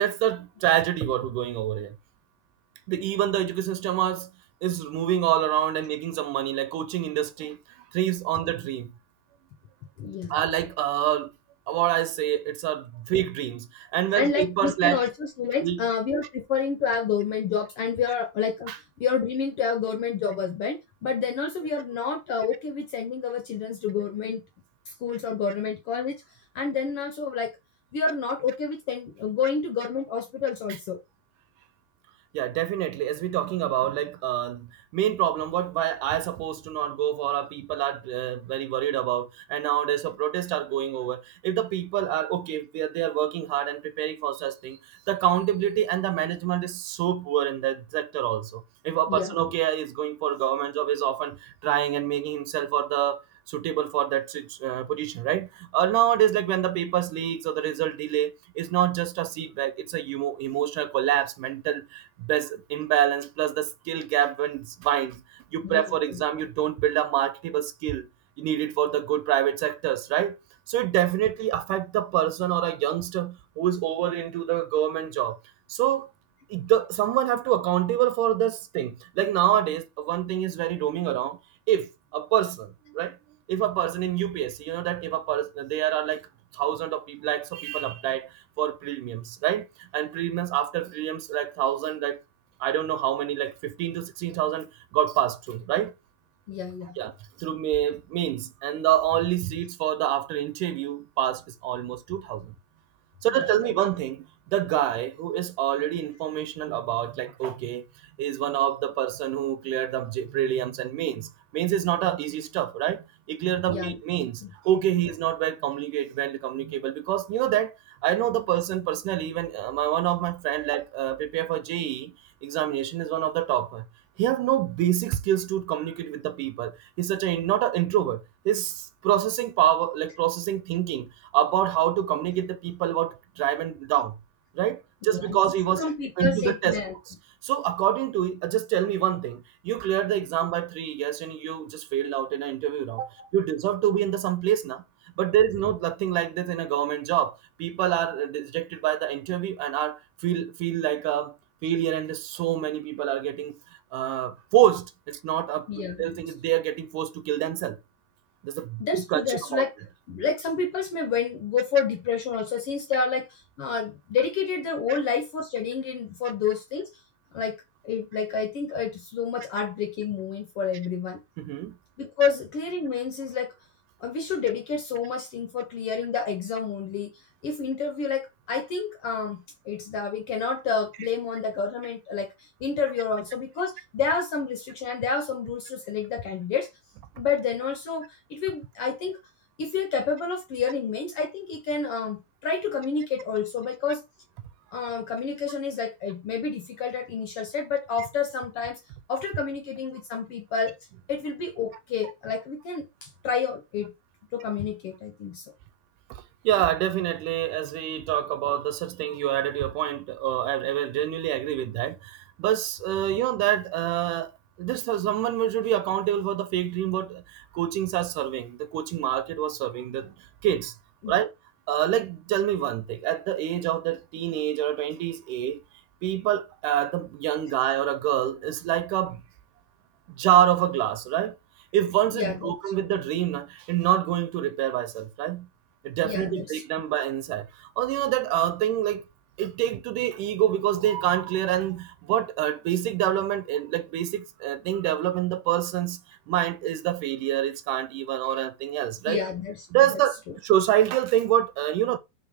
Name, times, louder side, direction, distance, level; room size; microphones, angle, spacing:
voice 1, 0.0-2.0 2.9-4.3 4.6-7.6 7.9-8.9 10.3-11.3 11.7-15.0 15.6-15.9 18.7-18.8 32.3-44.8 45.1-53.2 53.5-68.1 68.4-70.4 70.7-75.4 75.7-76.1 76.5-81.4 81.7-83.2 83.5-86.2 86.5-88.3 88.6-92.2 92.6-95.9 97.0-97.1 97.4-102.5 103.2-107.8 108.2-117.7 118.0-122.1 122.4-123.9 124.2-134.2 134.6-135.9 136.2-136.8 137.4-144.8 145.2-151.4 151.6-153.6 153.9-157.8 158.4-159.6 164.9-165.0 171.4-171.8 206.1-214.3 214.6-220.1 220.4-220.7 221.1-221.3 221.7-225.6 226.0-229.2 230.2-231.4 231.7-235.5 235.8-239.1 239.4-246.0 246.3-249.2 249.7-252.0, right 12 dB, 85° right, 2.3 m, -26 dB
voice 2, 10.0-10.4 14.1-18.7 19.0-24.4 24.9-26.1 26.5-27.5 27.9-31.0 49.1-49.4 65.6-66.2 96.5-97.0 103.3-103.7 113.7-114.0 114.4-114.5 135.2-135.4 135.7-137.0 155.7-156.2 158.8-159.7 160.1-163.2 163.6-166.9 167.3-167.6 167.8-171.2 172.0-173.5 174.0-177.1 177.4-186.7 187.2-189.2 189.6-194.0 194.7-198.8 199.1-200.7 201.1-203.9 204.3-205.4 221.0-221.2 232.1-232.5 236.0-236.6 249.1-249.9, left 6 dB, 65° left, 1.5 m, -29 dB
5.7 x 4.2 x 4.9 m
omnidirectional pair, 3.7 m